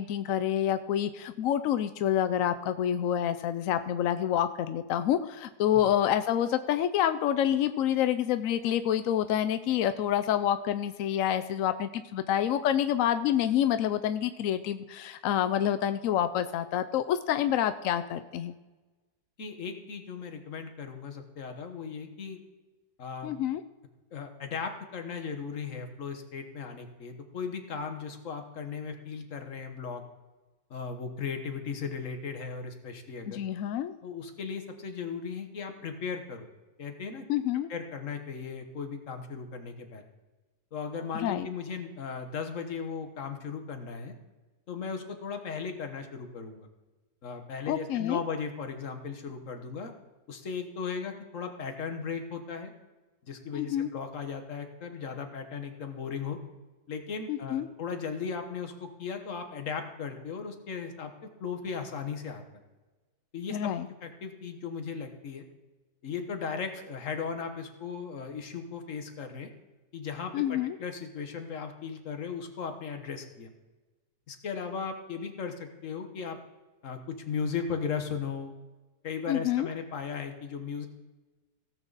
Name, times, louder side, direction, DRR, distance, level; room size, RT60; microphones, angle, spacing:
voice 1, 0.0-18.5 23.2-23.6 33.3-33.9 37.3-37.7 41.1-41.5 47.7-48.2 53.5-53.9 57.3-57.7 63.5-63.9 70.3-70.8 79.3-79.7, left 10 dB, 75° left, 10 dB, 0.8 m, -28 dB
voice 2, 19.4-22.4 23.0-23.3 24.1-30.0 30.7-33.4 34.0-36.5 36.8-37.2 37.7-40.0 40.7-44.1 44.7-46.7 47.2-49.9 50.3-52.7 53.3-56.4 56.9-61.1 61.4-62.4 63.3-63.7 64.0-65.4 66.0-69.5 69.9-73.5 74.3-76.4 76.8-78.5 79.0-80.9, left 6 dB, 50° left, 6 dB, 1.5 m, -37 dB
17.0 x 7.5 x 4.0 m, 1.2 s
omnidirectional pair, 1.9 m